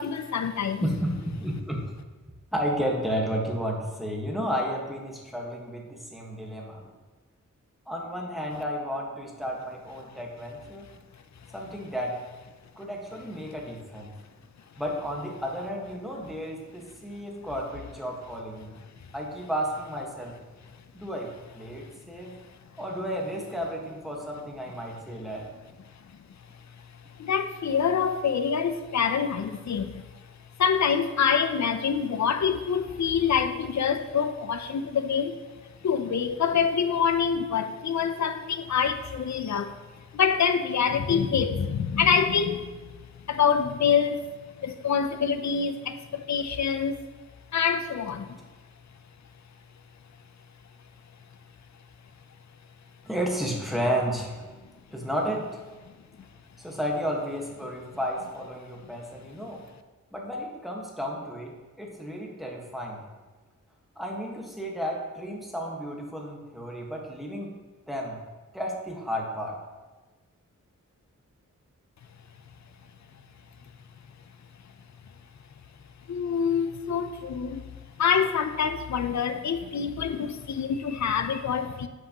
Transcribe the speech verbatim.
possible sometimes. I get that what you want to say. You know, I have been struggling with the same dilemma. On one hand, I want to start my own tech venture, something that could actually make a difference. But on the other hand, you know, there is the safe corporate job calling me. I keep asking myself, do I play it safe or do I risk everything for something I might fail at? That fear of failure is paralyzing. Sometimes I imagine what it would feel like to just throw caution to the wind, to wake up every morning working on something I truly love. But then reality hits, and I think about bills, responsibilities, expectations, and so on. It's strange, is not it? Society always glorifies following your passion, you know. But when it comes down to it, it's really terrifying. I mean to say that dreams sound beautiful in theory, but living them, that's the hard part. Hmm, so true. I sometimes wonder if people who seem to have it all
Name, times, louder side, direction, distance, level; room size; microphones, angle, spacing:
voice 1, 0.0-0.9 27.2-30.1 30.6-35.4 35.8-42.9 43.3-44.3 44.6-47.0 47.5-48.4 76.1-77.6 78.0-81.9, left 7 dB, 65° left, 0.5 m, -26 dB
voice 2, 0.8-1.9 2.5-6.8 7.9-10.8 11.5-12.2 12.8-14.1 14.8-18.7 19.1-20.3 20.9-22.3 22.8-25.5 53.0-54.4 54.9-55.6 56.6-59.6 60.1-63.0 64.0-67.5 67.9-68.2 68.5-69.6, equal, ahead, 1.4 m, -32 dB
9.8 x 6.2 x 2.9 m
wide cardioid pair, 115°, 31 cm